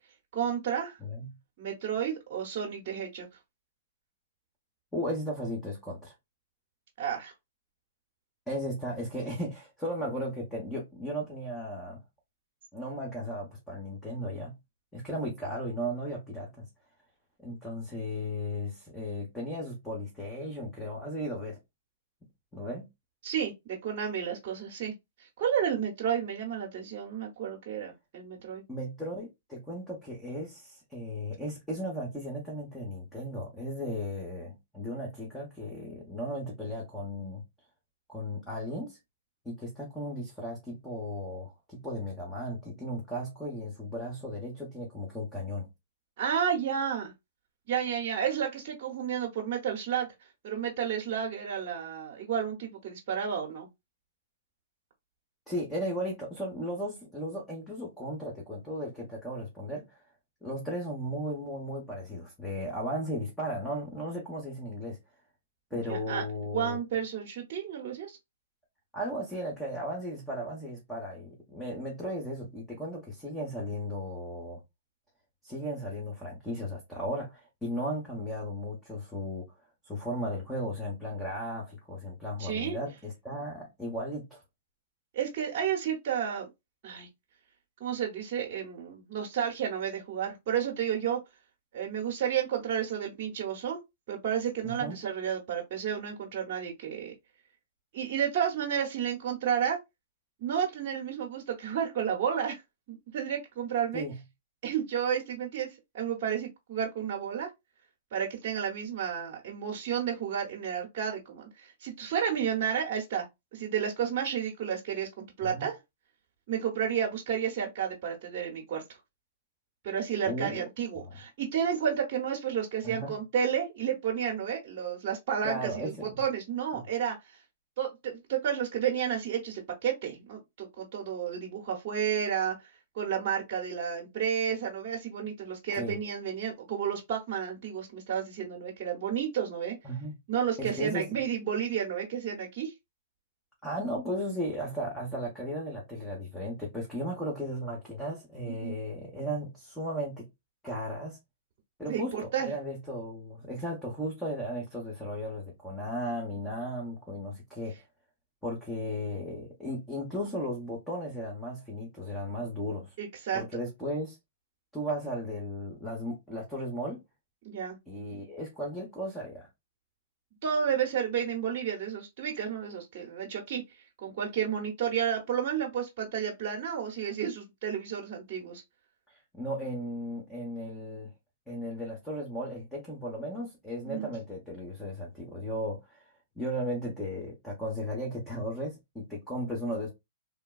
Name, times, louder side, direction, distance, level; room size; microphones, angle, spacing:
voice 1, 0.3-1.0 1.6-3.3 7.0-7.3 23.2-24.9 25.2-28.6 46.2-47.1 47.7-50.1 50.4-53.7 65.9-66.2 66.5-68.2 82.4-82.8 85.1-86.5 86.8-87.1 87.8-91.2 91.7-93.8 94.1-97.1 97.9-99.8 100.4-102.5 102.9-104.0 104.6-107.5 108.1-113.3 113.5-115.8 116.5-119.0 119.8-127.4 127.8-139.8 140.3-142.7 148.6-148.8 151.9-152.5 163.0-163.4 167.4-167.8 170.4-173.6 174.0-178.6 183.8-184.1, right 8 dB, 45° right, 0.9 m, -31 dB
voice 2, 1.0-1.4 4.9-6.1 8.5-12.0 12.7-14.6 14.9-16.7 17.4-21.6 22.5-22.9 28.7-37.4 38.1-39.0 39.4-45.7 55.5-60.0 60.4-65.0 65.7-66.8 68.9-74.6 75.4-79.5 79.9-84.4 94.6-95.0 103.9-104.2 115.4-115.7 120.2-120.6 121.0-121.1 122.8-123.1 125.4-126.2 126.7-126.8 135.7-136.0 139.8-140.1 140.6-141.1 143.6-150.3 150.6-151.2 151.8-157.8 158.4-162.9 163.3-164.2 164.7-167.0 167.9-169.5 179.3-181.1 181.5-186.0 186.4-189.9, equal, 5° left, 1.0 m, -35 dB
3.3 x 2.2 x 2.3 m
hypercardioid pair, 140°, 0 cm